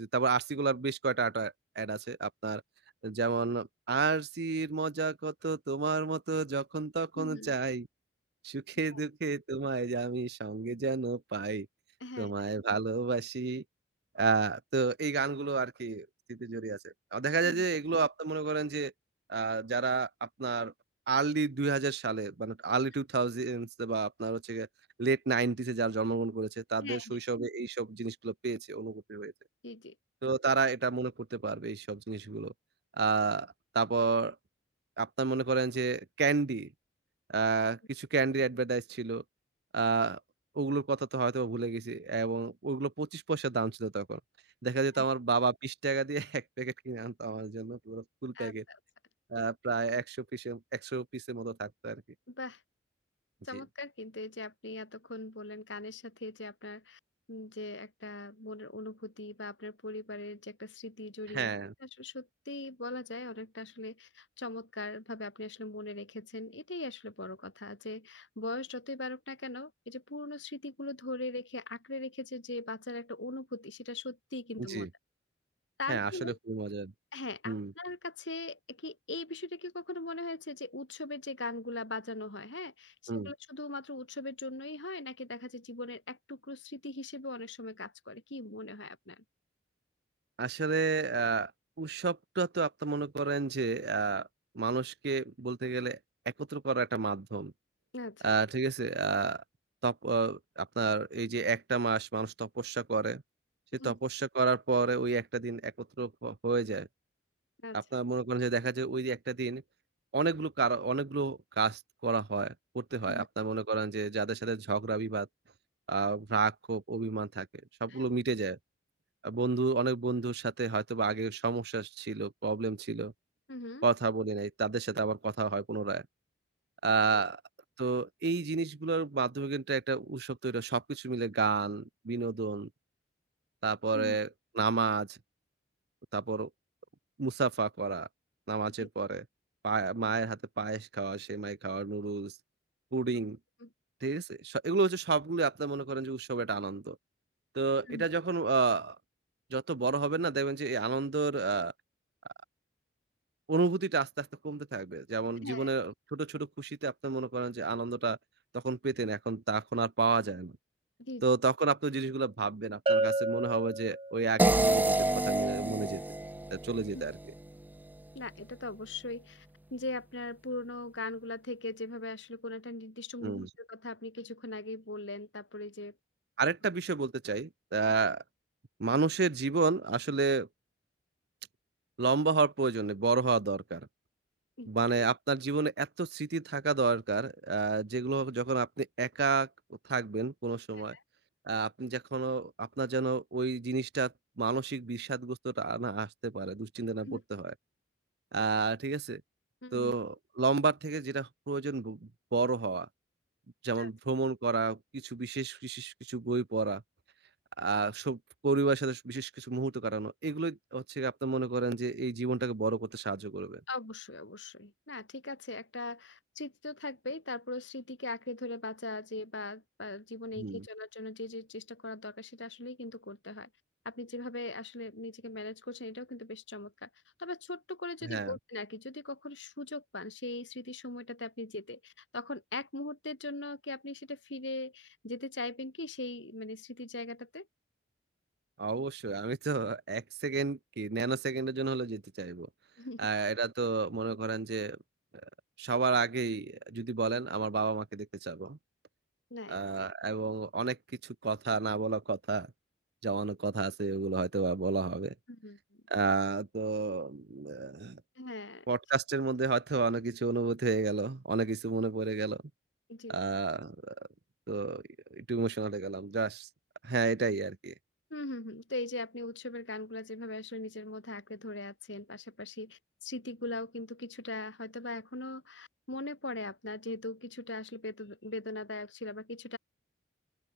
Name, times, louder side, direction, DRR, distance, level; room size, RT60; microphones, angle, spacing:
voice 1, 0.0-2.6 3.0-7.9 8.4-11.7 12.2-13.6 14.1-18.9 19.3-20.7 21.1-24.7 25.0-29.3 30.2-32.5 33.0-33.5 33.7-34.4 35.0-36.7 37.3-39.2 39.7-40.2 40.6-44.2 44.6-48.6 49.3-52.0 53.5-53.6 61.3-61.7 74.7-74.9 75.9-76.9 77.5-77.7 83.1-83.3 90.4-91.5 91.8-94.3 94.5-96.0 96.4-97.5 98.2-99.4 99.8-103.2 103.8-105.7 106.0-106.9 107.7-109.6 110.1-115.3 115.9-117.5 117.8-118.6 119.2-123.1 123.8-126.0 126.8-127.4 127.8-132.7 133.6-134.3 134.6-135.2 136.1-136.5 137.2-138.1 138.5-139.2 139.6-142.3 142.9-143.4 144.0-147.0 147.5-149.0 149.5-151.7 153.5-158.2 158.5-160.5 161.2-166.0 166.5-167.2 173.2-173.5 176.4-178.2 178.8-180.5 182.0-183.9 184.7-189.5 189.9-191.0 191.4-197.5 198.3-199.2 199.7-202.9 203.6-206.8 207.6-208.2 208.4-213.6 220.4-220.6 228.0-228.3 238.6-242.5 243.0-244.8 245.6-248.6 249.5-250.8 251.0-252.5 253.0-255.1 255.9-258.0 258.7-262.4 263.1-264.0 264.5-264.8 265.1-266.5 266.8-267.7, right 4 dB, 60° right, 0.7 m, -31 dB
voice 2, 7.2-7.5 8.9-9.0 12.0-12.3 17.4-17.6 26.8-27.2 29.6-29.9 44.9-45.0 48.3-48.8 52.3-52.6 53.4-57.0 57.3-61.5 61.8-74.9 75.8-76.4 77.1-89.2 97.9-98.3 103.8-103.9 107.6-107.8 113.1-113.3 117.9-118.1 123.5-123.9 127.1-127.2 133.9-134.2 138.8-138.9 143.6-143.7 147.9-148.1 155.4-155.7 161.0-161.2 166.9-167.0 168.1-169.5 169.7-176.0 184.6-184.7 185.0-185.1 190.7-191.0 197.0-197.2 199.6-200.0 203.8-203.9 213.7-223.5 223.8-226.9 227.2-237.5 242.8-243.1 249.3-249.6 255.3-255.6 258.2-258.7 262.9-263.2 268.1-279.6, left 2 dB, 85° left, 6.3 m, -40 dB
Bell, 162.9-164.5, right 2 dB, 30° right, 2.3 m, -30 dB
sound 1, 164.4-167.5, right 1 dB, 10° right, 0.5 m, -28 dB
open air
head